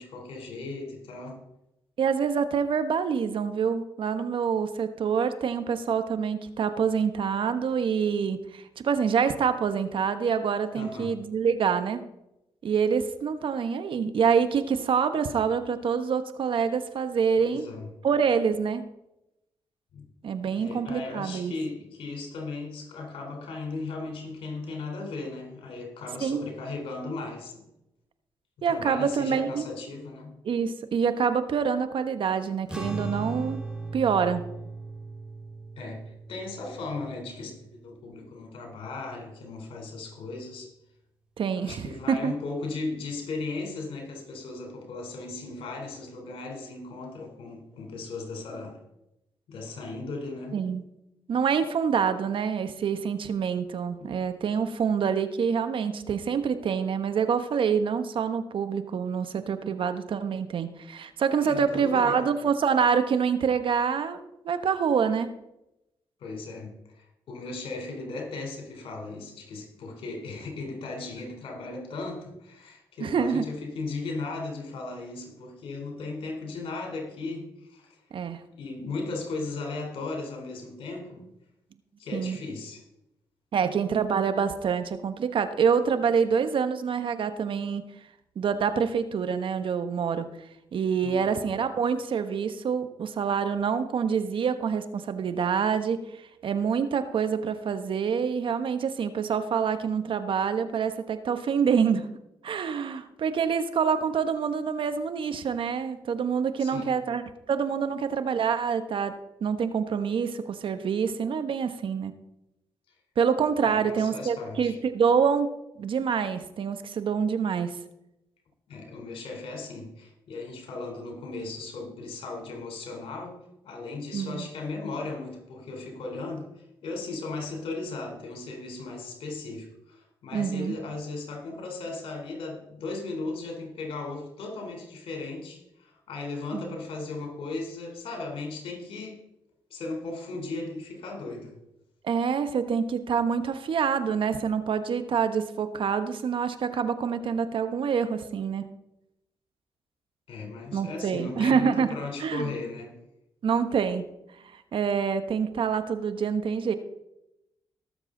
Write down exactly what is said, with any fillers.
qualquer jeito e tal. E às vezes até verbalizam, viu? Lá no meu setor tem um pessoal também que está aposentado e, tipo assim, já está aposentado e agora tem que Aham. desligar, né? E eles não estão nem aí. E aí o que que sobra? Sobra para todos os outros colegas Pois fazerem é. por eles, né? É bem É, aí complicado acho isso. que, que isso também des- acaba caindo em, realmente em quem não tem nada a ver, né? Aí acaba Sim. sobrecarregando mais. O E trabalho em acaba si já é também cansativo, né? isso, e acaba piorando a qualidade, né? Querendo ou não, piora. É, tem essa fama, né, de que servidor público não trabalha, que não faz essas coisas. Tem. Acho que vai um pouco de, de experiências, né, que as pessoas, a população em si vai nesses lugares e encontram com, com pessoas dessa, dessa índole, né? Sim. Não é infundado, né, esse sentimento. É, tem um fundo ali que realmente tem, sempre tem, né? Mas é igual eu falei, não só no público, no setor privado também tem. Só que no É, em setor todo privado, lugar. o funcionário que não entregar vai pra rua, né? Pois é. O meu chefe, ele detesta que fala isso, de que, porque ele, tadinho, ele trabalha tanto que ele fala, gente, eu fico indignado de falar isso, porque eu não tenho tempo de nada aqui É, e muitas coisas aleatórias ao mesmo tempo, que é sim. difícil. É, quem trabalha bastante é complicado. Eu trabalhei dois anos no R H também do- da prefeitura, né, onde eu moro. E era assim, Uhum. era muito serviço, o salário não condizia com a responsabilidade, é muita coisa para fazer e realmente assim, o pessoal falar que não trabalha parece até que tá ofendendo. Porque eles colocam todo mundo no mesmo nicho, né? Todo mundo que não quer, Sim. tra- todo mundo não quer trabalhar, tá? Não tem compromisso com o serviço, e não é bem assim, né? Pelo É, contrário, tem mas uns faz que, que se parte. doam demais, tem uns que se doam demais. É, o meu chefe é assim. E a gente falando no começo sobre saúde emocional, além disso, eu acho que Hum. a memória muito, porque eu fico olhando, eu assim sou mais setorizado, tenho um serviço mais específico. Mas ele Uhum. às vezes está com um processo ali, dá dois minutos, já tem que pegar outro totalmente diferente. Aí levanta para fazer uma coisa, sabe? A mente tem que, você não confundir ali e ficar doido. É, você tem que estar muito afiado, né? Você não pode estar desfocado, senão acho que acaba cometendo até algum erro, assim, né? É, mas é Não assim, sei. não tem muito para onde correr, né? Não tem. É, tem que estar lá todo dia, não tem jeito.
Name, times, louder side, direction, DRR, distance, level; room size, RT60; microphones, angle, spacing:
voice 1, 0.0-1.4 10.7-11.1 17.5-17.9 19.9-20.0 20.6-27.6 28.6-30.4 35.8-40.7 41.6-48.8 49.5-50.6 61.4-62.3 66.2-78.0 78.6-81.2 82.0-82.8 91.0-91.4 106.6-107.0 113.6-114.8 118.7-123.4 123.6-139.2 139.7-141.6 150.3-153.0, left 3 dB, 70° left, 2 dB, 3.7 m, -37 dB
voice 2, 2.0-12.0 12.6-17.6 18.0-18.8 20.2-21.5 26.2-26.4 28.6-29.6 30.4-33.6 33.9-34.4 41.4-42.3 50.5-50.8 51.3-64.2 64.4-65.3 73.0-73.5 78.1-78.4 82.1-82.4 83.5-87.8 88.4-90.3 90.7-96.0 96.4-102.1 102.4-107.2 107.5-109.1 109.4-112.2 113.2-115.5 115.8-117.8 124.1-124.5 130.3-130.7 136.5-136.7 142.0-148.7 150.7-151.9 152.2-152.5 153.4-154.1 154.5-156.7, right 6 dB, 60° right, 9 dB, 1.2 m, -26 dB
sound 1, 32.7-39.3, right 3 dB, 10° right, 3.9 m, -38 dB
18.5 x 7.3 x 3.9 m, 0.88 s
hypercardioid pair, 45°, 10 cm